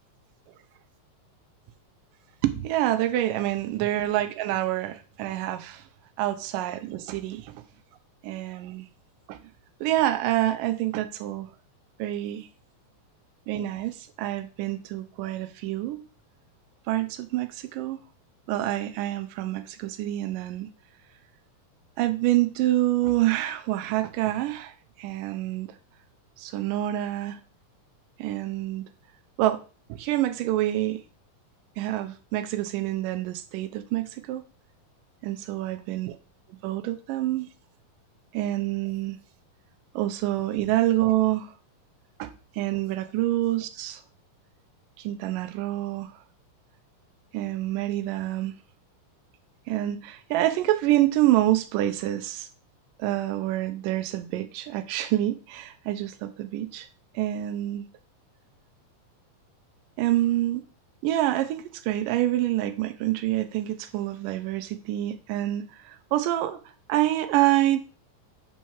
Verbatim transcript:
Yeah, they're great. I mean, they're like an hour and a half outside the city. Um, but yeah, uh, I think that's all very, very nice. I've been to quite a few parts of Mexico. Well, I, I am from Mexico City, and then I've been to Oaxaca and Sonora, and well, here in Mexico, we have Mexico City and then the state of Mexico. And so I've been both of them, and also Hidalgo and Veracruz, Quintana Roo, and Merida. And yeah, I think I've been to most places uh, where there's a beach, actually. I just love the beach. And um, yeah, I think it's great. I really like my country. I think it's full of diversity. And also, I, I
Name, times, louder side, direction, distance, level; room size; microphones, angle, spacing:
voice 1, 2.4-5.8 6.2-7.5 8.2-8.9 9.3-9.4 9.8-11.5 12.0-12.5 13.5-16.0 16.9-18.0 18.5-20.7 22.0-25.7 26.4-27.4 28.2-28.8 29.4-29.6 29.9-31.0 31.8-34.4 35.2-36.1 36.5-37.5 38.3-39.2 40.0-41.5 42.2-44.0 45.0-46.2 47.3-48.5 49.7-52.5 53.0-56.9 57.1-57.9 60.0-60.6 61.0-66.6 66.9-67.8, right 14 dB, 80° right, 2.2 m, -27 dB
5.6 x 4.6 x 6.0 m
omnidirectional pair, 4.1 m